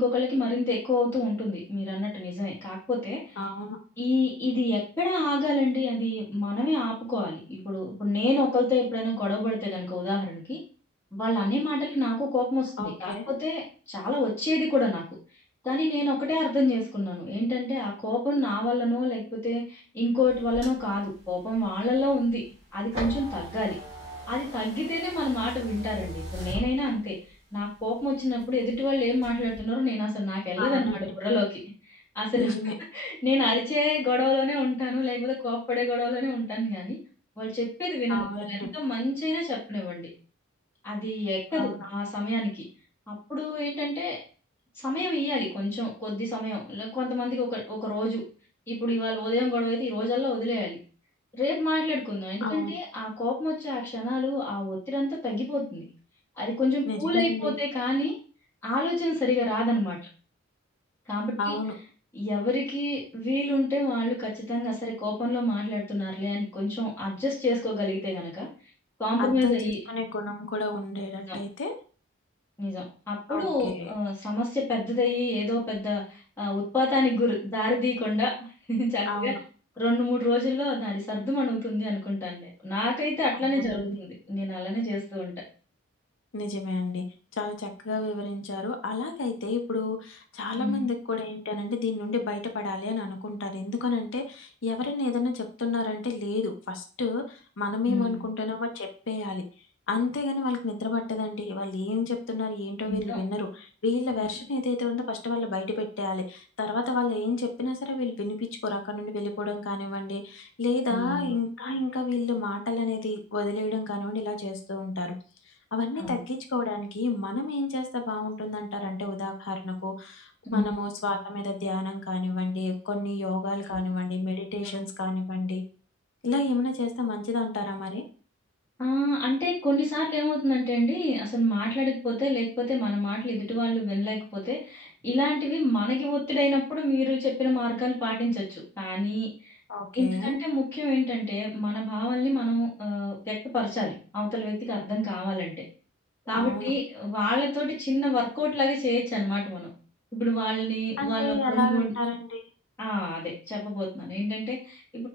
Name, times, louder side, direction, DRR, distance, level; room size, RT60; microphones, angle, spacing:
voice 1, 0.0-3.2 4.0-10.6 11.1-13.6 13.9-15.0 15.6-22.4 22.7-23.7 24.3-27.1 27.5-31.6 31.9-32.5 32.9-37.0 37.4-40.1 40.8-42.6 43.1-44.2 44.7-48.2 48.7-50.8 51.3-55.8 56.4-58.1 58.6-60.0 61.1-61.6 62.1-68.5 69.0-69.8 71.3-71.4 72.6-76.0 76.4-79.3 79.8-85.3 90.5-90.9 97.9-98.2 102.9-103.2 110.9-111.3 116.0-116.2 120.5-120.6 123.7-123.8 128.8-139.5 139.9-145.6 146.3-149.7 150.1-151.9 152.8-155.1, left 1 dB, 10° left, -7 dB, 1.4 m, -28 dB
voice 2, 3.4-3.8 12.8-13.4 30.6-31.1 32.4-32.7 38.1-38.7 41.5-41.9 52.4-52.7 56.9-57.5 61.4-61.7 69.2-71.7 73.3-73.9 79.1-79.3 83.4-84.0 86.3-87.0 87.3-99.4 99.9-115.1 115.7-125.6 126.2-128.0 139.7-140.4 146.3-146.7 151.0-152.4, left 3 dB, 60° left, 5 dB, 0.6 m, -30 dB
sound 1, 20.2-27.3 27.8-28.8 29.1-29.6, equal, 30° right, 1.6 m, -39 dB
4.1 x 3.1 x 2.3 m, 0.39 s
head